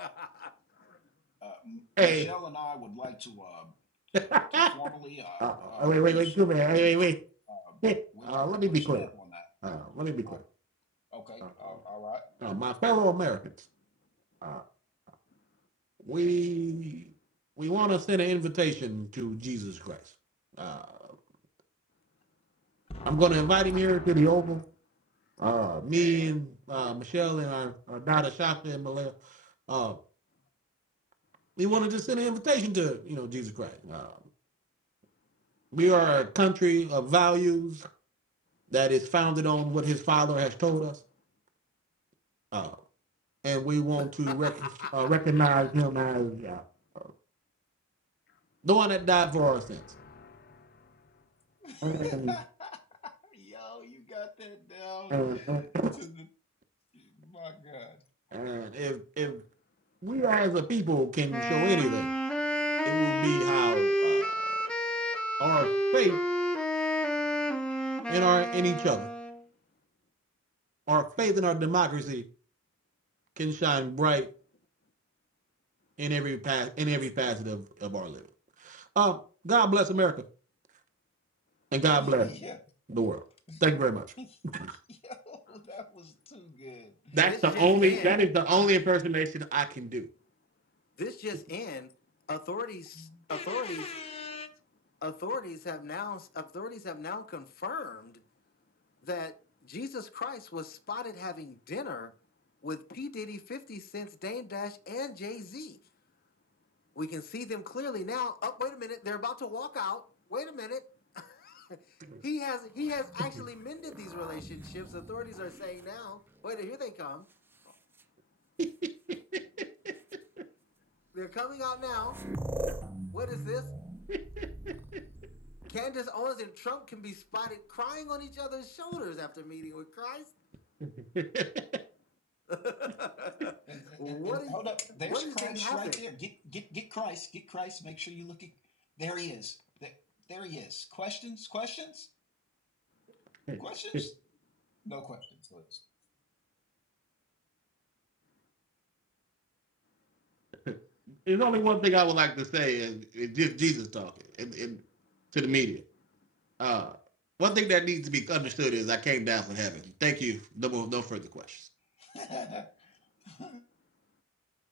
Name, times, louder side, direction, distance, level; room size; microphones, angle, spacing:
voice 1, 0.0-0.5 27.2-27.3 44.0-45.7 49.4-51.2 87.3-88.2 91.0-91.9 92.3-93.9 95.0-98.2 99.0-99.3 99.6-102.1 102.6-105.8 107.0-110.0 110.3-110.8 111.1-111.8 112.2-117.3 119.3-119.5 121.1-122.2 123.1-123.6 125.7-130.2 132.5-134.6 135.1-136.0 162.3-162.4, left 4 dB, 45° left, 0.8 m, -38 dB
voice 2, 1.4-3.7 4.1-4.3 4.7-6.6 7.5-7.8 8.1-9.5 9.9-10.4 11.1-12.2 22.9-24.6 51.6-52.7 53.2-56.3 56.9-58.0 82.0-82.6 83.5-83.6 84.2-84.3 84.7-87.2 87.7-88.3 93.0-94.5 133.7-138.5 139.0-139.9 140.3-142.1 143.6-144.1 144.9-145.2 145.5-145.6 162.0-163.0 163.2-163.6, left 3 dB, 30° left, 1.2 m, -42 dB
voice 3, 4.1-4.7 5.4-7.1 7.8-7.9 8.2-9.0 9.6-10.4 11.4-11.5 12.4-13.4 14.4-14.6 16.0-17.1 17.6-20.0 20.6-20.8 23.1-24.6 25.4-29.1 29.7-30.0 31.6-34.1 35.7-37.9 38.7-41.0 42.5-42.8 43.4-44.5 44.9-46.6 48.6-49.8 51.8-52.3 55.1-56.0 58.3-59.4 60.0-62.1 62.9-64.3 65.4-66.2 68.1-69.1 70.9-72.2 73.4-74.3 76.0-78.2 78.6-79.2 79.4-80.1 81.7-82.2 82.9-83.2 83.6-84.1 84.5-84.7 87.1-90.1 112.0-112.2 118.6-118.9 119.3-119.6 124.1-125.0 130.8-131.6 143.5-143.6 150.7-150.8 151.3-154.1 154.4-154.8 155.3-155.8 156.6-157.0 157.4-161.7, right 3 dB, 40° right, 0.9 m, -27 dB
Wind instrument woodwind instrument, 61.3-69.4, equal, 5° left, 0.8 m, -30 dB
sound 1, 112.8-116.6 117.3-118.0 119.1-119.2 119.9-120.1 121.3-121.4 121.5-126.0 127.9-128.6, right 1 dB, 10° right, 0.4 m, -43 dB
13.0 x 5.1 x 2.3 m
head